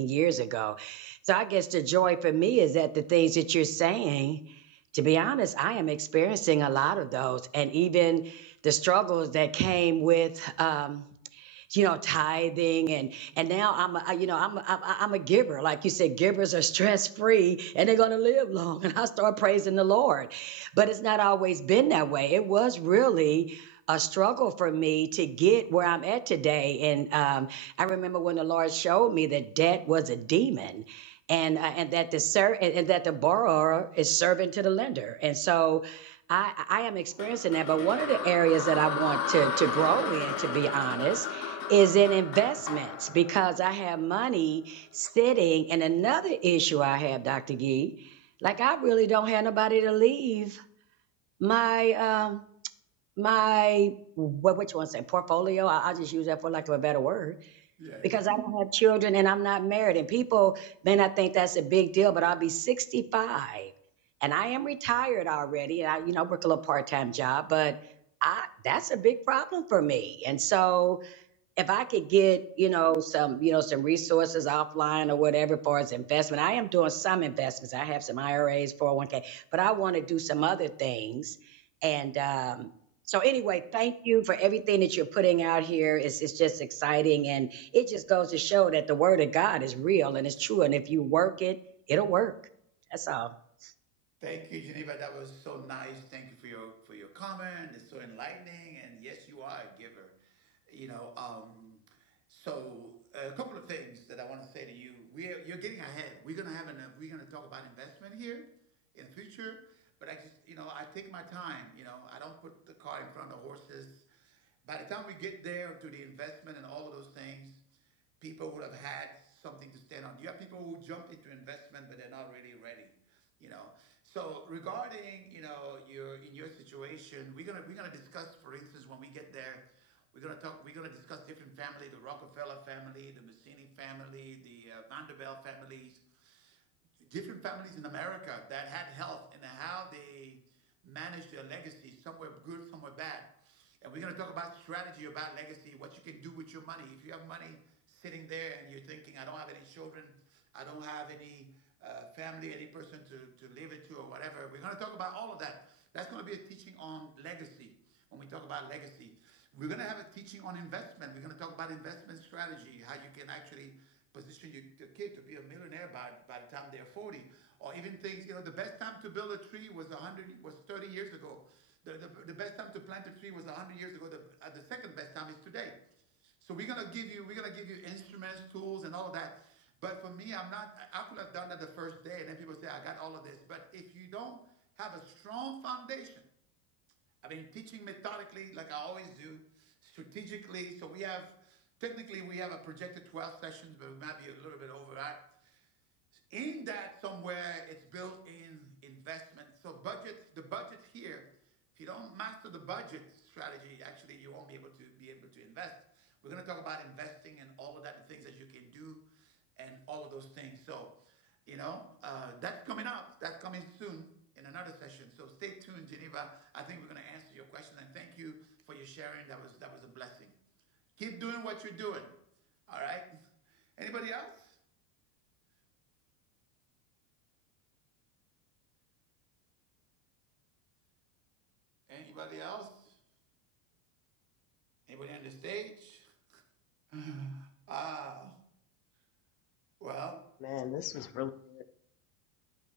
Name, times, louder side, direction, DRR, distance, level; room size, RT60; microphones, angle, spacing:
voice 1, 0.0-4.4 4.9-11.1 11.4-48.1 48.4-50.6 51.4-52.4 53.2-57.3 58.0-63.7 64.2-67.8 68.2-71.2 71.6-81.3 81.8-82.7 83.1-91.6 91.9-92.3 92.9-93.3 93.6-93.7, right 13 dB, 45° right, 16 dB, 0.5 m, -26 dB
sound 1, 37.2-44.4, left 7 dB, 80° left, 1.2 m, -34 dB
voice 2, 57.8-58.2 94.2-108.5 108.9-117.6 118.2-136.6 137.0-140.4 140.8-147.6 147.9-151.5 151.8-157.8 158.1-175.7 176.2-184.4 184.8-186.2 187.2-195.2 195.4-195.6 196.3-201.3 201.8-211.2 211.5-220.3 221.0-222.1 222.7-224.6 231.9-233.0 234.9-236.4 236.9-238.4 239.8-240.2, right 6 dB, 30° right, 5 dB, 1.1 m, -45 dB
voice 3, 240.4-241.6, left 12 dB, 30° left, 11 dB, 0.5 m, -38 dB
11.0 x 5.4 x 4.3 m, 0.70 s
supercardioid pair, 155°, 49 cm